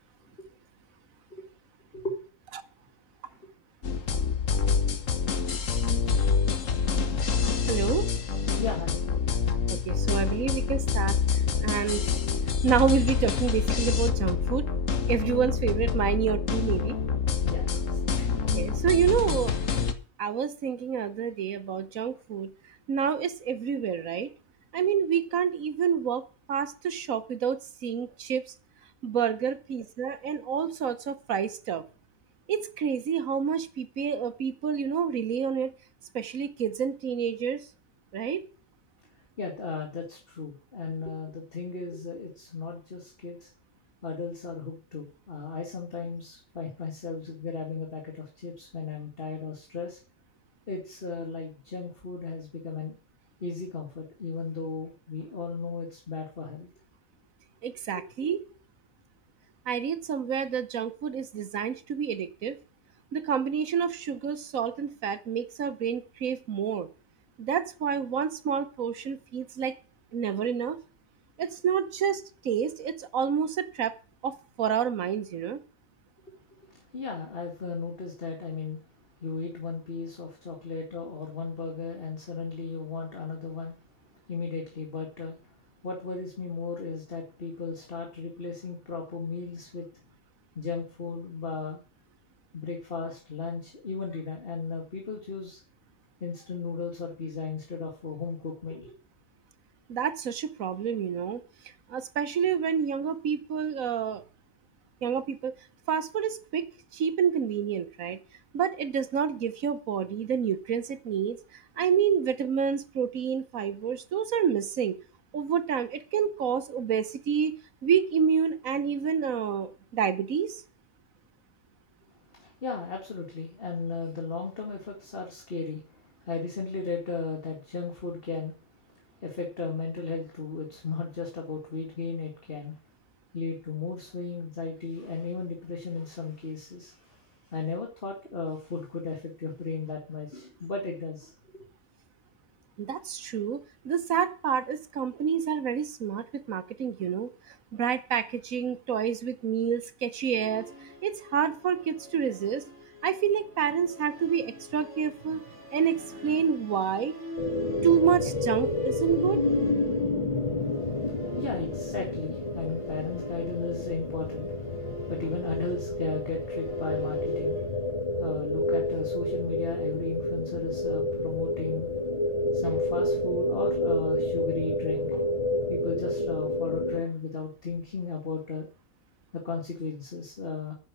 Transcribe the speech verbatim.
Hello. Yeah, Okay, so I believe we can start. And now we'll be talking basically about junk food, everyone's favorite, mine, your too, maybe. yes. Okay, so you know, I was thinking other day about junk food. Now it's everywhere, right? I mean, we can't even walk past the shop without seeing chips, burger, pizza, and all sorts of fried stuff. It's crazy how much people, uh, people, you know, rely on it, especially kids and teenagers, right? Yeah, uh, that's true. And uh, the thing is, uh, it's not just kids, adults are hooked too. Uh, I sometimes find myself grabbing a packet of chips when I'm tired or stressed. It's uh, like junk food has become an easy comfort, even though we all know it's bad for health. Exactly. I read somewhere that junk food is designed to be addictive. The combination of sugar, salt, and fat makes our brain crave more. That's why one small portion feels like never enough. It's not just taste, it's almost a trap of for our minds, you know. Yeah, I've uh, noticed that. I mean, you eat one piece of chocolate or or one burger, and suddenly you want another one immediately. But uh, what worries me more is that people start replacing proper meals with junk food, bar, breakfast, lunch, even dinner, and uh, people choose instant noodles or pizza instead of a home cooked meal. That's such a problem, you know, especially when younger people uh, younger people fast food is quick, cheap, and convenient, right? But it does not give your body the nutrients it needs. I mean, vitamins, protein, fibers, those are missing. Over time it can cause obesity, weak immune, and even uh, diabetes. Yeah, absolutely. And uh, the long term effects are scary. I recently read uh, that junk food can affect uh, mental health too. It's not just about weight gain, it can lead to mood swing, anxiety, and even depression in some cases. I never thought uh, food could affect your brain that much, but it does. That's true. The sad part is companies are very smart with marketing, you know. Bright packaging, toys with meals, catchy ads. It's hard for kids to resist. I feel like parents have to be extra careful and explain why too much junk isn't good. Yeah, exactly. I mean, parents' guidance is important, but even adults get, get tricked by marketing. Uh, look at uh, social media, every influencer is uh, promoting some fast food or uh, sugary drink. People just uh, follow trend without thinking about uh, the consequences. Uh,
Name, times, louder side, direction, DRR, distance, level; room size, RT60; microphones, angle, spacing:
sound 1, 3.8-19.9, left 6 dB, 65° left, 1.6 m, -26 dB
voice 1, 7.7-8.1 9.7-11.2 11.6-12.1 12.6-14.7 15.1-17.0 18.5-19.5 20.2-22.5 22.9-24.3 24.7-26.2 26.5-28.4 29.0-31.8 32.5-35.7 36.1-37.7 38.1-38.4 57.6-58.4 59.7-62.6 63.1-66.9 67.4-69.7 70.1-70.8 71.4-73.9 74.2-74.3 74.6-75.6 99.9-101.4 101.9-104.2 105.0-105.5 105.9-106.7 106.9-108.2 108.5-111.4 111.8-115.0 115.3-117.5 117.8-120.6 142.8-147.3 147.7-150.6 151.0-152.6 153.0-155.4 155.7-157.1 157.8-159.4, right 7 dB, 75° right, 14 dB, 1.4 m, -28 dB
voice 2, 8.6-9.0 10.0-10.1 17.4-18.3 39.4-43.5 44.0-50.0 50.7-52.9 53.4-56.7 58.0-58.3 76.9-78.8 79.2-83.7 84.3-85.4 85.8-89.9 90.6-91.8 92.5-95.6 96.2-98.9 122.3-128.5 129.2-132.7 133.3-137.2 137.5-141.7 161.2-164.5 165.1-167.6 168.2-171.9 172.5-175.2 175.7-178.7 179.3-180.7, left 4 dB, 40° left, 1 dB, 2.4 m, -35 dB
Musical instrument, 150.3-167.9, left 1 dB, 15° right, 5.2 m, -46 dB
sound 2, 157.4-177.0, left 2 dB, 25° left, 1.0 m, -29 dB
10.0 x 9.9 x 6.2 m, 0.38 s
omnidirectional pair, 1.4 m